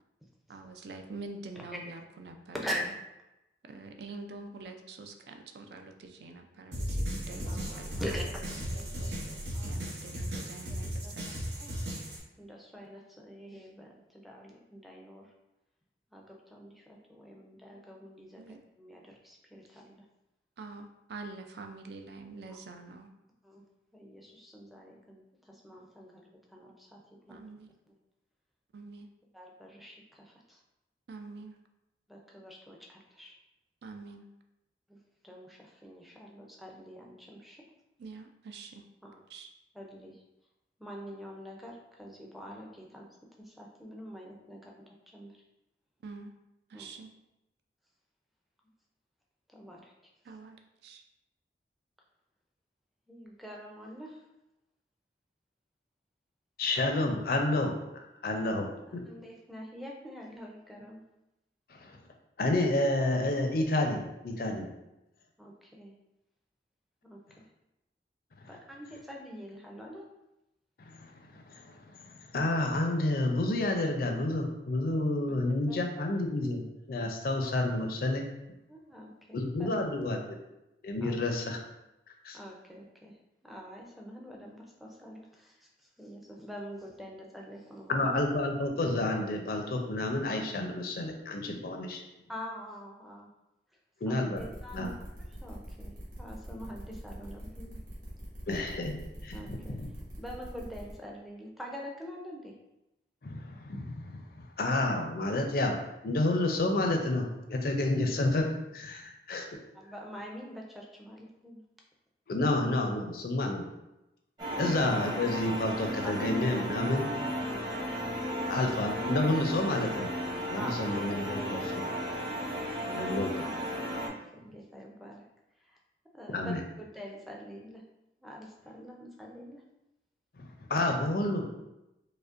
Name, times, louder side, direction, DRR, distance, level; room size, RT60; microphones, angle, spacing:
voice 1, 0.5-2.7 3.7-8.2 8.5-8.6 9.6-11.2 18.3-18.6 20.6-23.1 27.3-27.7 28.7-29.1 31.1-31.6 33.8-34.2 38.0-38.8 39.3-39.5 46.0-46.3 46.7-47.1 50.2-50.6 50.8-51.0, right 3 dB, 65° right, 5 dB, 0.4 m, -46 dB
voice 2, 2.5-2.9 8.0-8.8 9.5-10.2 10.7-11.1 11.6-11.7 12.4-15.3 16.1-20.0 22.5-22.6 23.4-23.6 23.9-27.4 27.9-28.0 29.3-30.6 32.1-33.4 34.9-37.6 39.0-39.2 39.7-40.2 40.8-43.1 43.4-45.4 46.7-46.9 49.5-49.9 53.1-54.2 59.0-61.0 65.4-65.9 67.0-67.4 68.5-70.0 75.7-75.8 78.7-79.7 81.0-81.2 82.3-83.2 83.4-88.1 92.3-93.3 94.1-94.9 95.4-97.8 99.3-99.8 100.2-102.5 109.7-111.6 114.5-114.7 116.0-116.1 117.4-117.7 118.3-118.5 120.6-120.9 121.3-121.7 124.0-125.2 125.6-125.8 126.1-127.8 128.2-129.6, equal, ahead, -2 dB, 0.5 m, -45 dB
sound 1, 6.7-12.2, equal, 85° right, 1.1 m, -36 dB
voice 3, 56.6-58.7 58.9-59.0 61.7-61.9 62.4-64.7 70.9-76.6 76.9-78.3 79.3-80.4 80.8-81.6 82.2-82.4 87.9-92.0 94.0-94.4 94.7-94.9 98.5-99.9 103.2-105.7 106.0-108.5 108.7-109.5 112.3-113.7 114.6-117.1 118.5-120.1 120.4-121.7 122.9-123.3 126.3-126.6 130.4-131.6, left 2 dB, 55° left, 3 dB, 0.5 m, -30 dB
sound 2, 94.3-100.9, equal, 45° right, 1.3 m, -45 dB
sound 3, 114.4-124.1, equal, 25° right, 0.9 m, -34 dB
5.0 x 2.1 x 2.5 m, 0.92 s
head